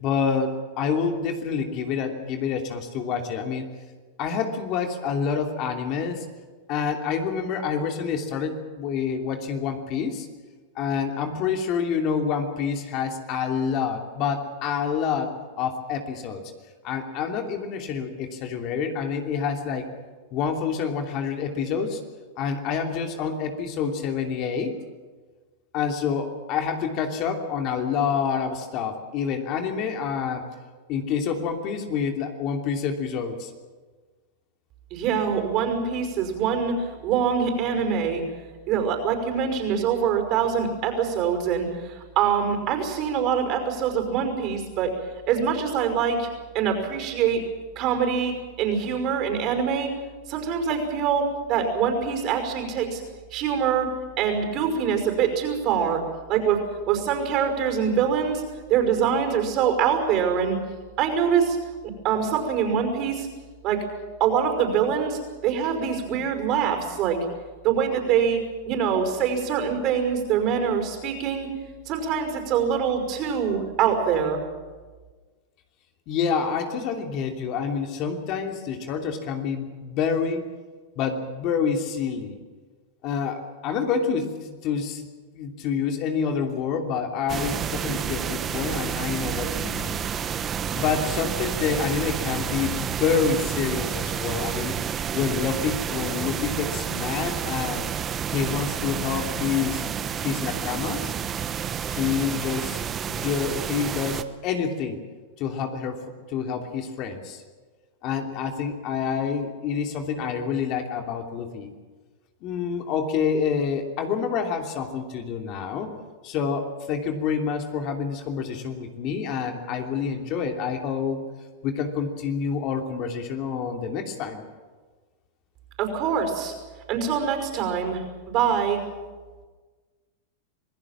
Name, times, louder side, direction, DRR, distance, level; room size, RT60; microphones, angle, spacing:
voice 1, 0.0-3.7 4.2-6.2 6.7-10.3 10.7-16.5 16.8-19.9 20.3-22.0 22.4-24.7 25.7-30.4 30.9-33.5 76.1-80.4 81.0-82.4 83.0-85.1 85.3-90.0 90.7-94.8 95.1-97.8 98.3-99.8 100.2-101.2 101.8-102.8 103.1-105.0 105.4-107.4 108.0-111.7 112.4-115.9 116.2-121.2 121.6-124.4, left 6 dB, 45° left, 4 dB, 2.9 m, -27 dB
voice 2, 34.9-38.2 38.7-44.9 45.3-46.3 46.5-47.4 47.8-49.9 50.3-53.0 53.3-53.9 54.2-56.0 56.3-56.6 56.9-58.4 58.7-60.6 61.0-61.6 62.0-63.3 63.6-63.8 64.2-67.2 67.6-68.4 68.7-71.5 71.9-74.4 125.8-126.5 126.9-128.0 128.3-128.8, right 7 dB, 45° right, 5 dB, 5.5 m, -24 dB
sound 1, 87.3-104.2, right 8 dB, 25° right, 1.1 m, -30 dB
26.5 x 17.5 x 7.4 m, 1.4 s
supercardioid pair, 130°, 0 cm